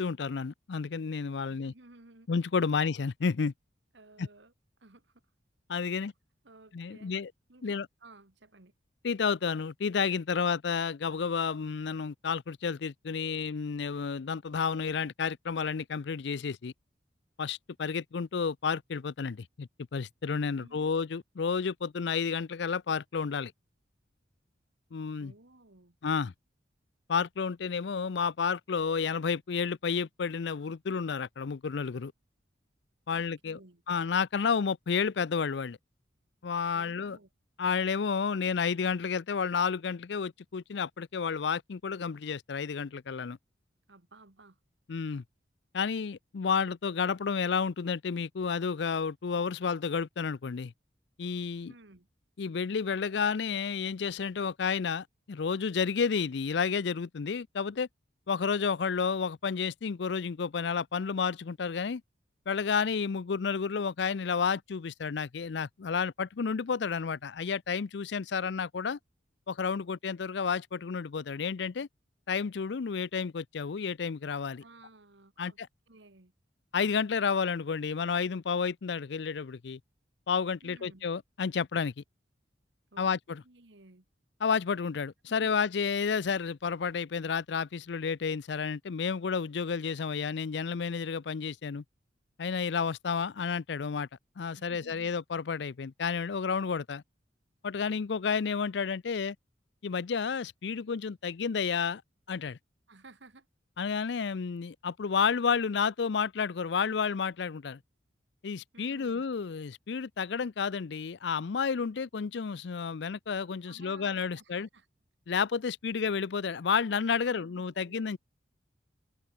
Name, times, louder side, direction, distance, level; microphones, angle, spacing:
voice 1, 0.0-1.7 2.3-3.5 4.2-4.3 5.7-6.1 6.7-7.3 7.6-7.9 9.0-16.7 17.4-23.5 24.9-25.3 26.0-26.3 27.1-32.1 33.1-33.6 33.9-35.8 36.4-37.2 37.6-43.4 44.9-45.2 45.7-50.7 51.2-51.7 52.4-57.9 58.3-62.0 62.5-69.0 69.5-71.9 72.3-74.6 75.4-75.7 76.7-79.8 80.3-82.0 83.0-83.4 84.4-91.8 92.4-94.1 94.4-97.0 97.6-99.4 99.8-102.0 102.3-102.6 103.8-107.8 108.4-114.7 115.3-118.2, left 6 dB, 65° left, 0.5 m, -31 dB
voice 2, 1.5-2.3 3.9-4.5 4.8-5.2 5.9-6.1 6.4-7.2 7.5-8.7 20.6-20.9 25.2-26.0 33.1-33.8 36.7-37.3 43.9-44.6 51.6-52.1 74.6-75.6 75.9-76.3 80.6-81.0 82.9-83.1 83.4-84.1 85.3-85.5 94.5-95.1 102.9-103.5 108.7-109.2 113.6-114.9 117.2-118.1, right 2 dB, 70° right, 1.9 m, -56 dB
head